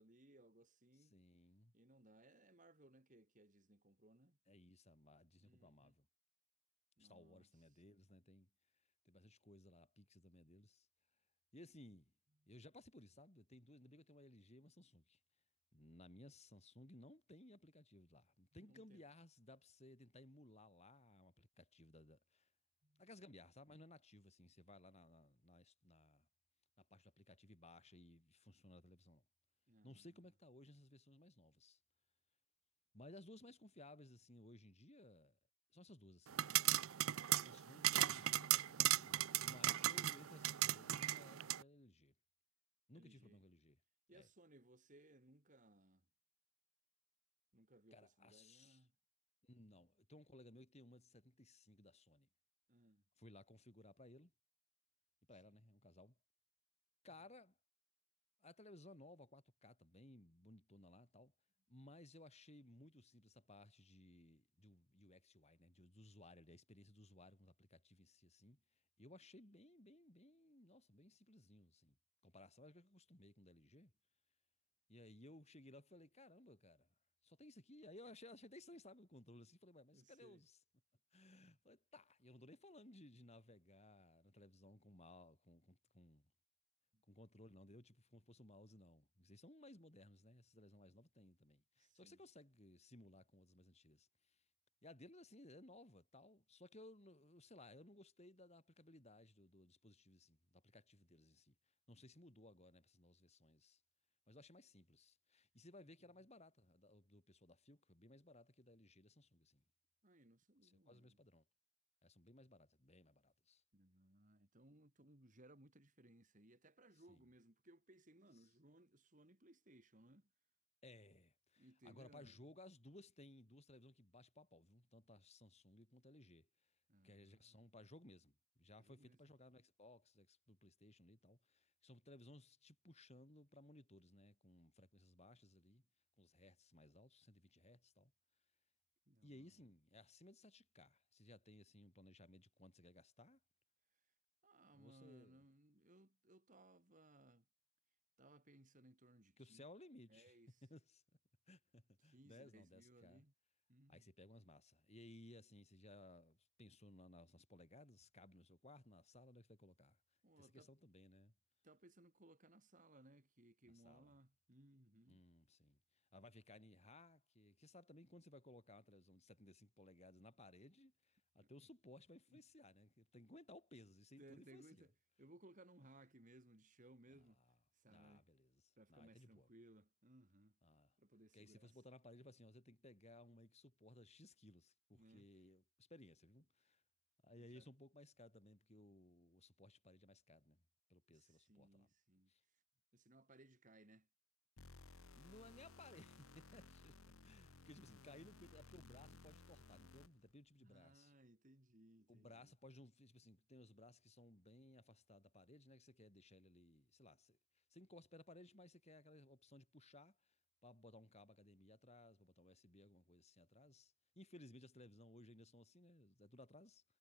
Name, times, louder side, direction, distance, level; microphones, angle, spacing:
voice 1, 0.0-1.1 1.7-4.4 5.4-5.9 7.0-7.5 18.6-19.0 22.8-23.0 29.7-30.2 42.9-43.4 44.1-46.0 47.5-48.9 52.7-53.0 55.5-55.6 79.9-80.4 86.9-87.0 91.8-92.2 110.0-111.2 113.7-120.3 121.6-122.4 126.9-127.6 128.8-129.2 139.1-139.6 144.4-147.4 148.2-149.6 150.1-150.6 152.1-153.3 153.7-154.1 160.2-160.7 161.6-165.2 171.4-171.7 172.3-172.4 174.2-174.9 175.2-177.4 177.7-178.3 178.8-180.6 181.0-181.8 184.9-185.3 187.3-187.7 191.1-192.3 192.9-194.1 200.6-202.5, right 1 dB, 35° right, 2.9 m, -66 dB
voice 2, 0.9-1.7 4.5-6.1 7.0-8.5 9.0-10.9 11.5-12.1 12.5-15.2 15.7-22.5 23.0-26.3 26.8-29.2 29.8-31.8 32.9-35.4 35.7-36.5 37.3-42.1 42.9-43.8 44.1-44.3 47.9-48.8 49.4-52.3 53.2-54.3 55.3-56.2 57.0-57.6 58.4-61.3 61.7-68.6 69.0-72.0 72.2-73.9 74.9-76.9 77.2-80.6 81.1-86.3 87.1-94.4 94.8-101.5 101.9-103.8 104.3-109.6 110.6-111.4 112.0-113.6 116.9-117.3 118.4-118.5 120.8-126.7 127.0-135.8 136.2-138.1 139.2-143.4 144.7-145.4 149.4-150.4 150.6-151.0 151.5-153.2 153.9-160.0 160.4-161.3 163.7-164.1 165.1-174.9 177.1-177.5 177.9-179.5 180.6-181.0 181.3-186.8 187.2-190.6 190.9-191.9 192.3-192.4 195.1-201.2 202.1-210.3 210.6-216.8, left 1 dB, 30° left, 3.2 m, -62 dB
popping corn, 36.3-41.6, right 13 dB, 75° right, 0.5 m, -37 dB
sound 1, 194.6-200.3, left 3 dB, 70° left, 1.1 m, -61 dB
head